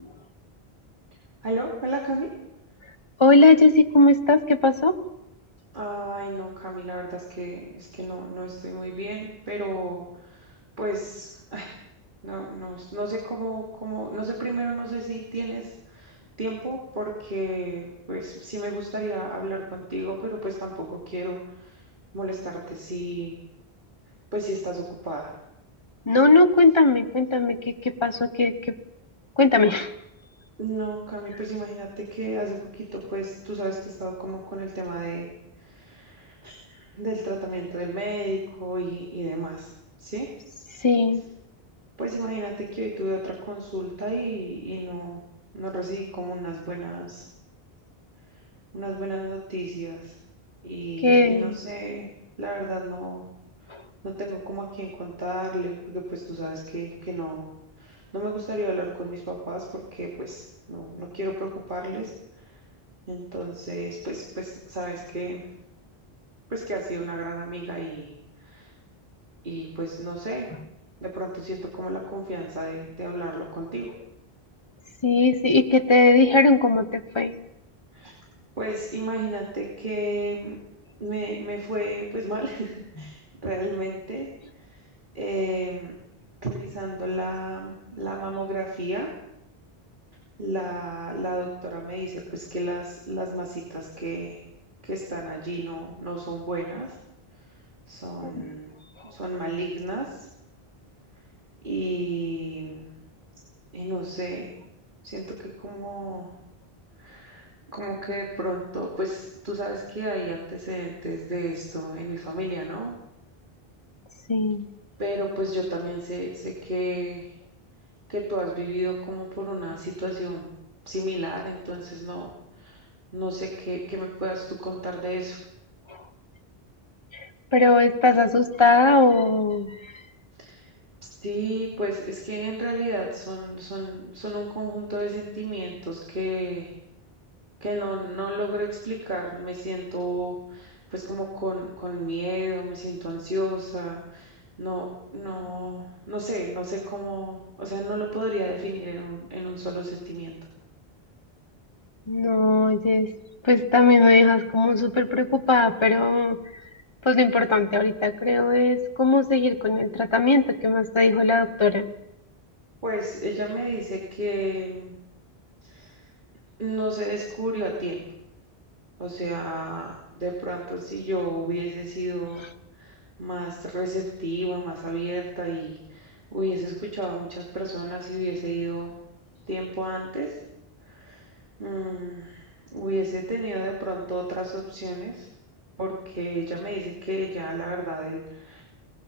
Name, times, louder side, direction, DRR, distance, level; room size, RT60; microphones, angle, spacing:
voice 1, 1.4-2.3 5.7-11.8 12.2-21.8 22.1-23.4 24.3-25.4 30.6-35.3 35.6-39.7 40.0-40.3 42.0-45.2 45.5-47.2 48.3-48.5 48.7-50.1 50.6-52.1 52.4-53.3 53.6-53.8 54.0-57.5 57.8-60.4 60.7-62.6 63.1-65.4 66.5-68.7 69.4-70.5 71.0-73.9 77.9-78.1 78.6-80.6 81.0-84.9 85.1-85.9 86.4-89.1 90.4-94.4 94.8-97.0 97.3-97.5 97.9-98.7 99.0-100.3 101.6-102.9 103.7-104.5 105.0-106.3 107.0-112.9 115.0-117.3 118.1-120.5 120.8-122.3 122.5-125.4 130.4-130.7 131.2-136.7 137.6-144.9 145.1-150.4 162.8-164.9 165.6-166.1 166.6-168.0 169.0-172.5 172.8-179.0 179.5-180.4 180.8-185.3 185.8-188.6, right 1 dB, 55° right, -1 dB, 3.0 m, -32 dB
voice 2, 3.2-5.0 26.1-28.5 29.4-29.9 40.8-41.2 51.0-51.6 53.7-53.8 75.0-77.3 98.2-98.5 114.3-114.7 125.9-126.0 127.1-127.3 127.5-129.7 152.1-153.1 153.4-156.4 157.0-161.9, left 3 dB, 30° left, 8 dB, 1.2 m, -19 dB
23.5 x 20.5 x 5.5 m, 0.85 s
omnidirectional pair, 1.0 m